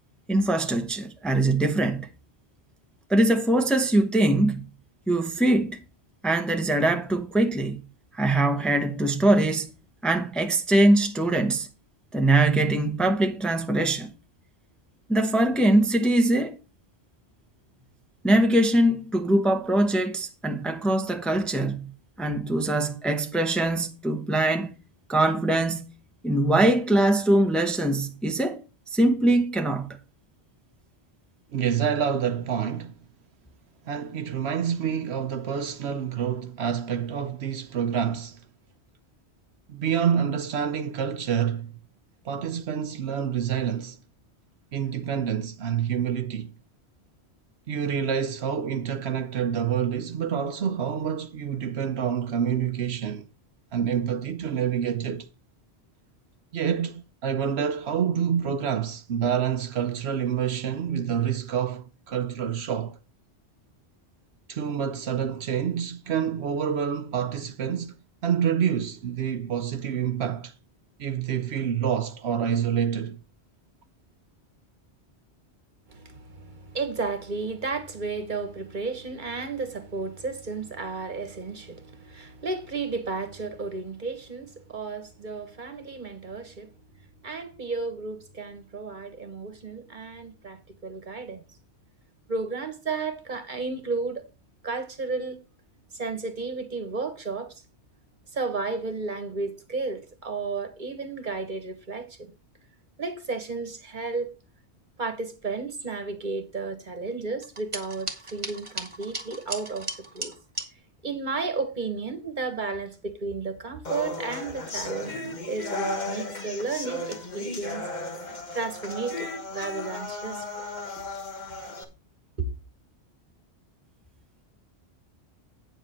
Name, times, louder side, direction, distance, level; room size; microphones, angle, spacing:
voice 1, 0.3-2.1 3.1-4.7 5.1-5.8 6.2-7.8 8.1-9.7 10.0-11.7 12.1-14.1 15.1-16.6 18.2-21.9 22.2-24.7 25.1-25.9 26.2-28.6 28.9-29.9, right 1 dB, ahead, 0.8 m, -22 dB
voice 2, 31.5-32.9 33.9-38.4 39.7-41.7 42.2-44.0 44.7-46.5 47.7-53.3 53.7-55.3 56.5-63.0 64.5-67.9 68.2-70.5 71.0-73.2, right 8 dB, 75° right, 1.0 m, -27 dB
voice 3, 75.9-86.7 87.2-91.4 92.3-94.2 94.6-95.4 95.9-97.6 98.3-102.3 103.0-104.3 105.0-109.9 110.1-110.4 111.0-115.1 115.4-117.9 118.2-120.5 121.7-121.8 122.4-122.5, right 4 dB, 45° right, 1.5 m, -33 dB
sound 1, 107.4-110.7, right 2 dB, 30° right, 1.6 m, -36 dB
sound 2, 113.8-121.8, left 2 dB, 40° left, 1.4 m, -35 dB
9.1 x 7.3 x 4.2 m
omnidirectional pair, 1.1 m